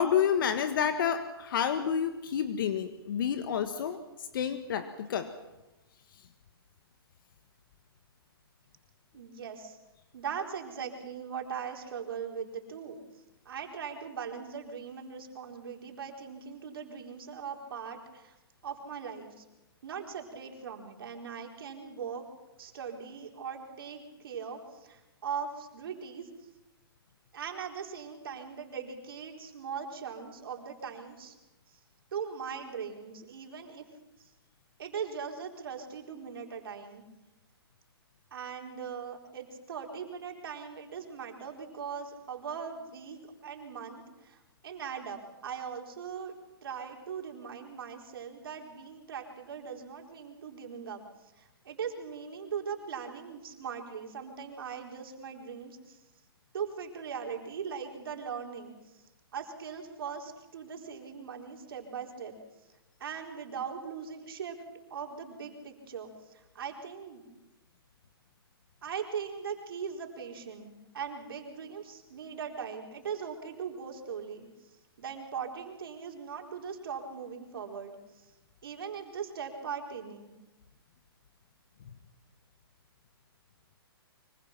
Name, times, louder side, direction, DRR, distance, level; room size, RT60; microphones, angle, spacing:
voice 1, 0.0-4.0 4.3-5.3, left 8 dB, 55° left, 9 dB, 1.6 m, -29 dB
voice 2, 9.1-9.8 10.1-13.0 13.4-18.3 18.6-19.4 19.8-22.3 22.6-26.3 27.3-31.4 31.7-31.8 32.1-33.8 34.2-34.3 34.8-37.1 38.3-46.4 46.6-56.0 56.5-58.7 59.3-62.4 63.0-64.6 64.9-67.4 68.8-74.5 75.0-78.3 78.6-80.3, right 6 dB, 65° right, 2 dB, 4.3 m, -40 dB
24.5 x 24.0 x 5.9 m, 1.0 s
hypercardioid pair, 140°, 13 cm